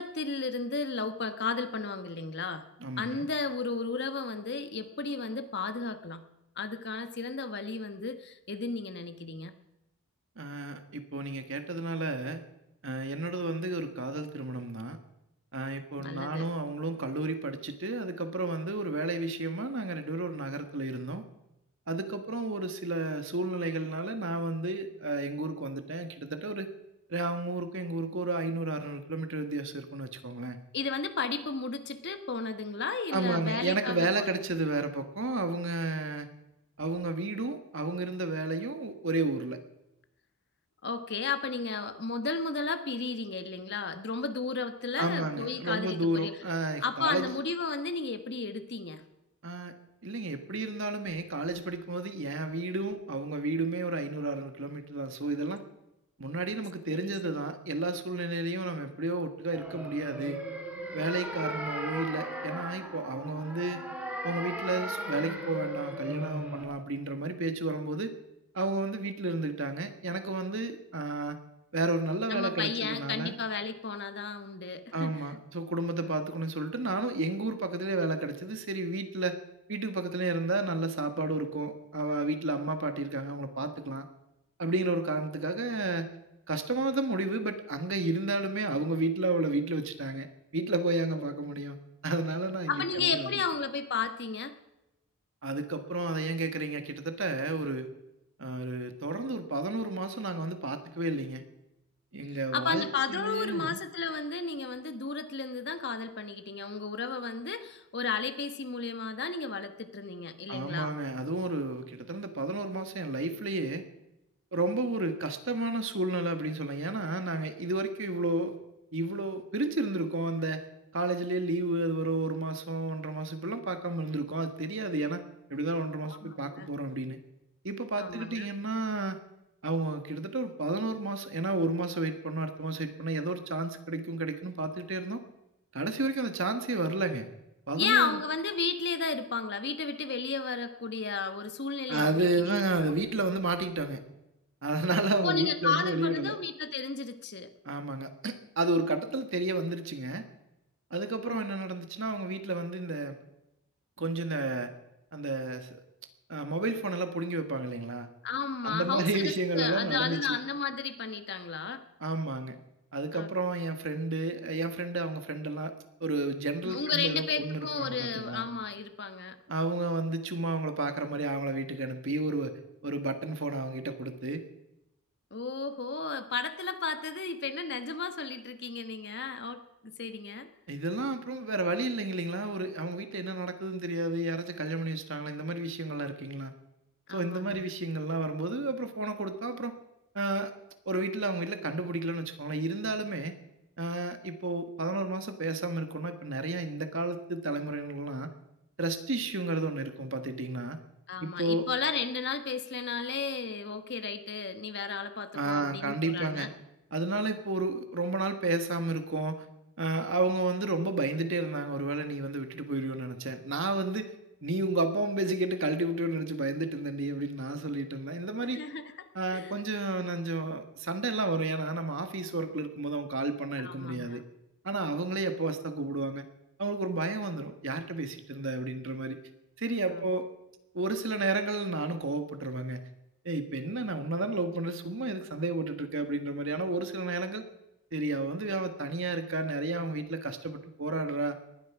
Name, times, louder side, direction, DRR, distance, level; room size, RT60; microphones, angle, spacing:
voice 1, 0.0-2.7 3.0-6.3 6.6-9.5 16.0-16.5 30.7-34.4 40.8-46.3 46.8-49.0 56.9-57.5 72.3-75.1 76.0-76.2 91.1-91.2 92.7-94.6 102.3-110.9 126.1-126.7 128.0-128.5 137.8-142.9 145.2-147.5 151.3-151.4 158.2-161.8 163.1-163.3 166.6-169.4 175.3-180.5 187.1-187.6 201.1-206.5 218.5-218.9 219.3-219.5 222.3-222.4 223.6-224.2 229.9-230.1, left 5 dB, 50° left, 10 dB, 1.3 m, -33 dB
voice 2, 2.8-3.3 10.4-12.4 12.8-15.0 15.5-21.2 21.9-26.7 27.1-30.6 33.1-36.3 36.8-39.6 45.0-47.3 49.4-49.7 50.0-55.6 56.2-60.4 60.9-63.8 64.2-68.1 68.5-71.4 71.7-73.3 74.9-79.4 79.7-84.0 84.6-86.1 86.5-90.3 90.5-91.8 92.0-93.3 95.4-97.9 98.4-101.4 102.1-103.8 110.5-113.8 114.5-118.6 118.9-120.7 120.9-125.2 125.5-127.2 127.6-129.2 129.6-135.2 135.7-137.3 137.7-138.2 141.9-144.0 144.6-146.4 147.6-150.2 150.9-153.2 154.0-154.7 155.1-155.8 156.3-158.1 158.6-160.4 162.0-162.5 162.9-168.5 169.5-174.5 180.7-186.5 187.1-189.7 190.1-190.5 190.8-193.3 193.8-198.3 198.8-200.8 201.2-201.7 205.3-206.5 206.9-209.4 209.8-214.1 214.4-218.6 219.1-224.2 224.6-226.2 226.6-229.2 229.6-230.3 230.7-232.9 233.2-237.4 237.9-241.4, right 2 dB, 60° right, 9 dB, 1.6 m, -32 dB
sound 1, 59.5-66.6, right 1 dB, 5° right, 3.0 m, -37 dB
19.5 x 12.0 x 6.0 m, 0.90 s
head